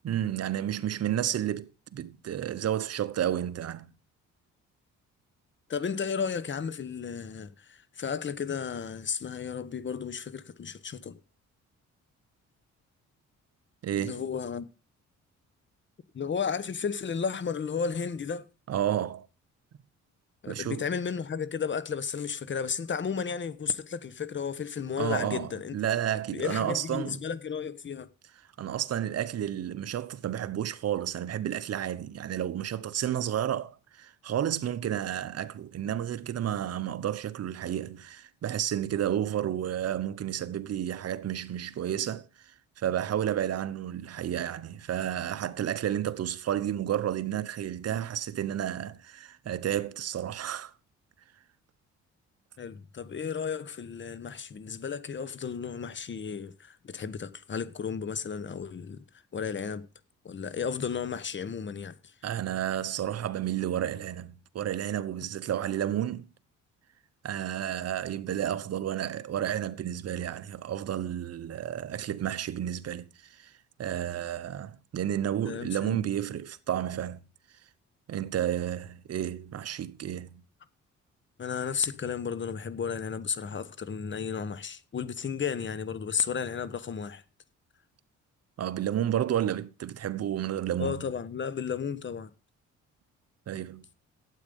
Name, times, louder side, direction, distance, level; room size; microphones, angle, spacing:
voice 1, 0.0-3.9 13.8-14.2 18.7-19.3 20.5-20.8 25.0-27.2 28.6-42.3 42.8-50.7 62.2-66.3 67.2-73.5 73.8-77.2 78.1-80.4 88.6-91.1 93.5-93.8, right 10 dB, 55° right, 0.9 m, -31 dB
voice 2, 5.7-11.2 14.0-14.7 16.1-18.5 20.4-25.8 26.3-28.1 52.6-59.0 59.3-59.9 60.2-62.0 75.4-76.0 81.4-87.2 90.8-92.3, left 6 dB, 40° left, 1.1 m, -33 dB
12.0 x 8.5 x 5.4 m
cardioid pair, 90°, 30 cm